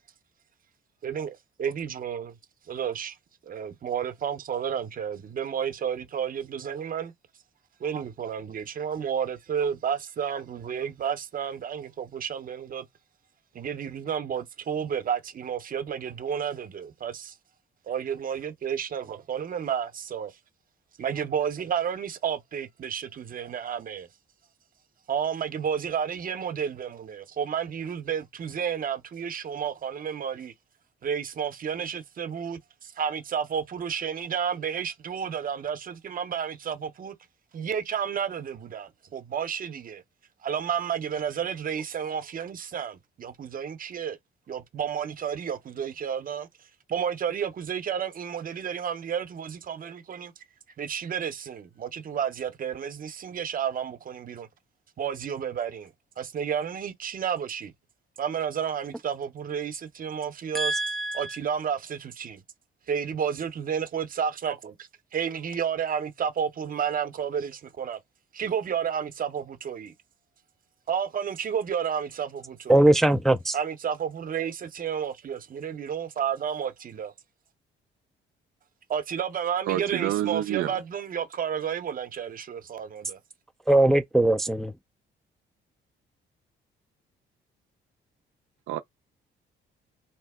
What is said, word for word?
ببین ادی جون داداش، اه، معارفه هم کاورم کردی، به مای تاری تاریت بزنی من ول میکنم دیگه، چون من معارفه بستم، روز یک بستم، دنگ کاپوشم بهم داد دیگه، دیروزم با تو به قطعی مافیات مگه دو نداده، پس تارگت مارگت بهش نزن. خانم مهسا مگه بازی قرار نیست آپدیت بشه تو ذهن همه؟ ها مگه بازی قراره یه مدل بمونه؟ خب من دیروز به تو ذهنم توی شما خانم ماری رئیس مافیا نشسته بود، حمید صفاپور رو شنیدم بهش دو دادم، در صورتی که من به حمید صفاپور یکم نداده بودم. خب باشه دیگه، الان من مگه به نظرت رئیس مافیا نیستم؟ یاکوزاییم کیه؟ یا با مانیتاری یاکوزایی کردم؟ با مانیتاری یاکوزایی کردم، این مدلی داریم همدیگه رو تو بازی کاور میکنیم، به چی برسیم؟ ما که تو وضعیت قرمز نیستیم یه شهروند بکنیم بیرون بازی رو ببریم، پس نگران هیچی نباشید. من به نظرم حمید صفاپور رئیس تیم مافیاست، آتیلا هم رفته تو تیم. خیلی بازی رو تو ذهن خودت سخت نکن. هی میگی یاره حمید صفاپور، منم کاورش میکنم. کی گفت یاره حمید صفاپور تویی؟ آقا خانم کی گفت یاره حمید صفاپور تویی؟ داداشم کت حمید صفاپور رئیس تیم مافیاست، میره بیرون، فردا هم آتیلا. آتیلا به من میگه آتیلا رئیس بذار مافیا، بیاد. بعد روم یا کارگاهی بلند کرده شو خار مادر. آلت بباسم. آ-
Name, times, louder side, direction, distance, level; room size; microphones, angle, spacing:
voice 1, 1.0-2.3 2.7-3.2 3.4-7.1 7.8-12.9 13.5-17.3 17.9-20.4 21.0-24.1 25.1-30.5 31.0-37.1 37.5-40.0 40.4-44.2 44.5-46.5 46.9-50.3 50.8-54.5 55.0-57.7 58.2-60.8 61.1-62.4 62.9-68.0 68.3-69.9 70.9-72.8 73.5-77.1 78.9-83.2, right 8 dB, 45° right, 0.6 m, -31 dB
voice 2, 60.5-61.3 72.7-73.6 83.7-84.7, right 1 dB, ahead, 0.3 m, -21 dB
voice 3, 79.7-80.7 88.7-88.8, right 13 dB, 80° right, 0.4 m, -27 dB
2.7 x 2.0 x 3.5 m
cardioid pair, 90°, 20 cm